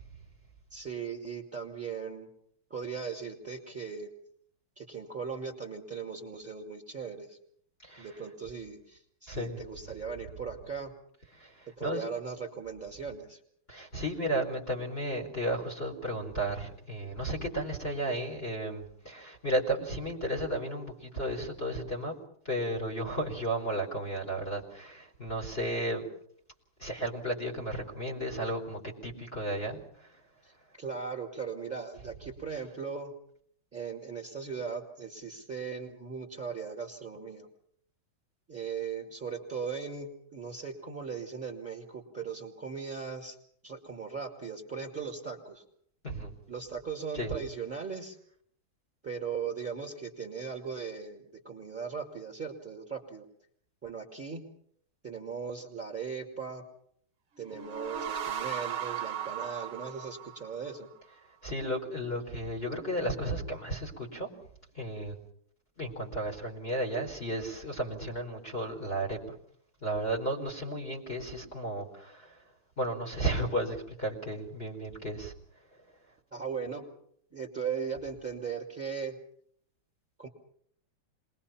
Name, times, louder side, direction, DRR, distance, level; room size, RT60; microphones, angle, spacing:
voice 1, 0.7-2.3 2.7-4.1 4.8-7.4 8.0-10.9 11.8-13.4 30.4-30.5 30.8-33.1 33.7-37.5 38.5-43.4 43.6-45.6 46.5-48.2 49.0-53.2 53.8-54.4 55.0-56.6 57.4-60.9 76.3-76.9 77.3-79.2 80.2-80.3, right 6 dB, 5° right, 2 dB, 4.8 m, -38 dB
voice 2, 9.3-9.6 11.4-12.0 13.7-22.2 22.5-26.0 26.8-30.1 46.0-46.3 47.1-47.3 61.4-64.3 64.8-65.2 65.8-69.2 69.8-72.4 72.8-75.3, right 1 dB, 25° left, 0 dB, 5.2 m, -33 dB
sound 1, 57.4-60.9, right 9 dB, 50° right, 1.3 m, -37 dB
27.0 x 22.0 x 5.9 m, 0.65 s
omnidirectional pair, 2.3 m